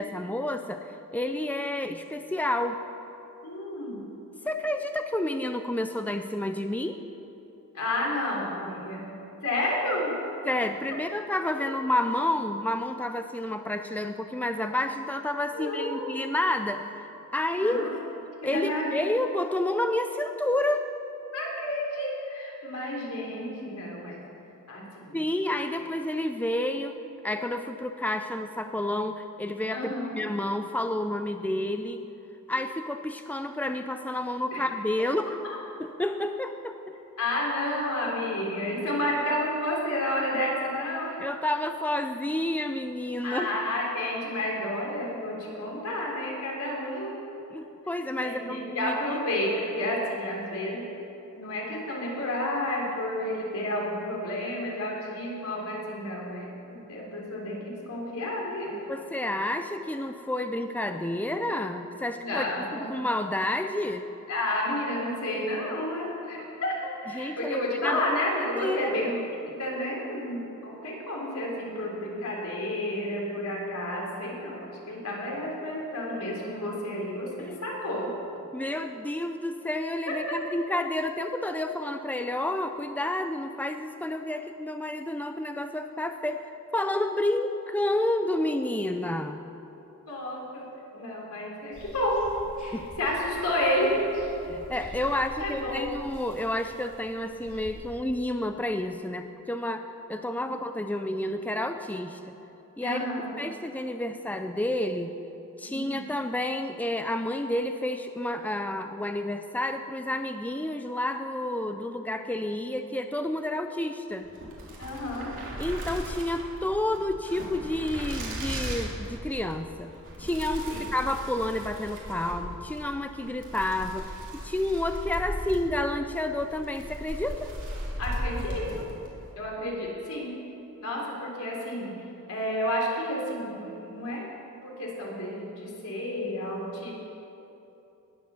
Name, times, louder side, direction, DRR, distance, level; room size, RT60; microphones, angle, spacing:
voice 1, 0.0-2.8 4.4-7.0 10.4-17.9 18.4-20.9 25.1-27.0 27.2-32.0 32.5-35.4 35.8-37.0 41.2-43.6 47.5-49.2 58.9-64.1 67.1-68.2 68.6-69.1 77.4-77.6 78.5-86.5 86.7-89.4 92.7-93.1 94.4-99.8 100.1-102.3 102.8-103.0 103.4-105.2 105.6-114.3 115.6-119.9 120.2-127.5, left 1 dB, 5° left, 7 dB, 0.4 m, -30 dB
voice 2, 3.4-4.0 7.7-9.1 9.4-10.1 15.5-16.0 17.6-18.0 18.4-18.9 21.3-24.2 24.7-25.2 29.7-30.3 34.5-34.6 35.4-35.6 37.2-41.2 43.2-47.2 48.2-50.8 51.3-58.7 62.2-62.9 64.3-78.1 80.1-80.2 90.1-90.6 90.9-92.2 93.0-94.1 95.4-95.9 102.8-103.3 105.6-106.0 114.8-115.3 120.7-120.8 128.0-128.8 129.4-130.3 130.8-131.9 132.3-134.3 134.6-136.9, left 1 dB, 85° left, -2 dB, 3.6 m, -31 dB
sound 1, 91.7-98.0, equal, 35° left, 3.8 m, -46 dB
sound 2, 114.2-129.2, equal, 60° right, 3.4 m, -37 dB
19.5 x 8.0 x 6.9 m, 3.0 s
head